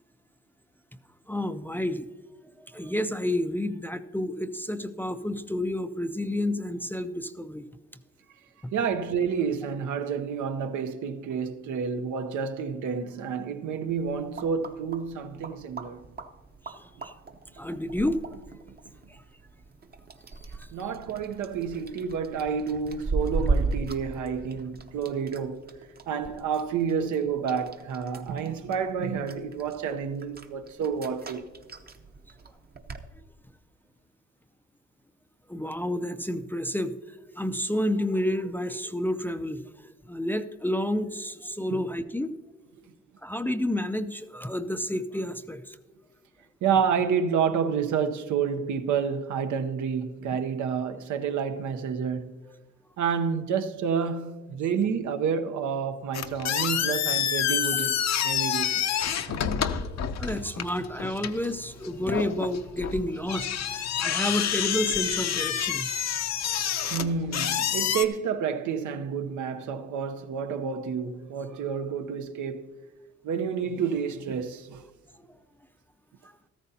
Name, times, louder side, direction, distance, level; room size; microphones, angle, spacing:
voice 1, 1.3-2.1 2.6-7.6 16.7-17.1 17.6-18.2 19.1-19.2 20.6-20.7 35.5-36.9 37.4-39.6 40.1-42.3 43.2-45.8 60.2-65.9 66.5-67.0, left 1 dB, 5° left, 0.4 m, -30 dB
voice 2, 8.7-16.0 20.7-25.7 26.1-31.5 41.7-41.8 46.6-52.4 53.0-58.0 58.2-58.8 66.9-72.7 73.2-74.8, right 6 dB, 75° right, 0.9 m, -29 dB
sound 1, 13.9-33.1, right 3 dB, 30° right, 0.8 m, -37 dB
sound 2, 56.1-68.0, left 9 dB, 60° left, 0.8 m, -28 dB
14.0 x 13.5 x 2.8 m
cardioid pair, 90°, 30 cm